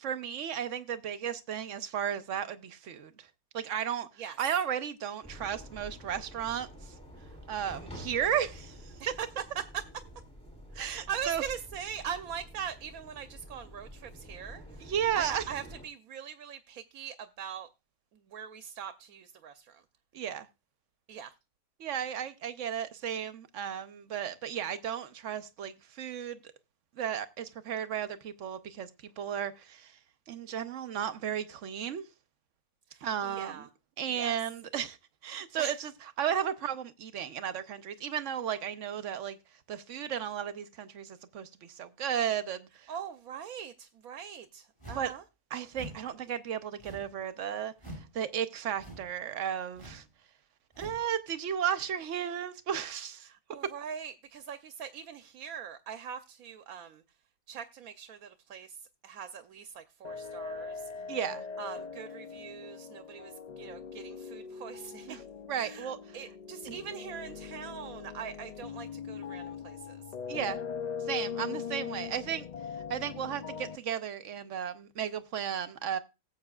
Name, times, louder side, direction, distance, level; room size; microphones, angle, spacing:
voice 1, 0.0-3.1 3.5-4.1 4.4-6.7 7.5-9.1 10.8-11.4 14.8-15.4 20.1-20.5 21.8-26.4 26.9-30.0 30.3-32.1 33.0-33.7 34.0-35.0 35.2-35.9 36.2-39.4 39.7-42.9 44.9-45.1 45.5-47.7 48.1-50.0 50.8-53.7 61.1-61.4 65.1-65.2 65.5-66.0 66.7-66.8 70.3-70.6 71.1-72.5 72.9-76.0, right 9 dB, 65° right, 1.1 m, -34 dB
sound 1, 5.2-15.9, equal, 5° left, 3.1 m, -48 dB
voice 2, 10.7-17.7 18.1-19.8 21.1-21.3 32.9-33.7 34.1-34.4 35.6-35.8 42.9-45.2 53.2-57.0 57.5-60.9 61.6-65.2 65.6-70.1, right 8 dB, 85° right, 1.2 m, -42 dB
sound 2, 44.8-45.2 45.7-46.1 46.8-47.2 47.8-48.1 48.8-49.1 49.7-50.1 50.7-51.1, right 1 dB, 20° left, 4.5 m, -46 dB
sound 3, 60.0-73.8, left 6 dB, 60° left, 0.4 m, -41 dB
18.5 x 8.0 x 2.4 m
omnidirectional pair, 1.4 m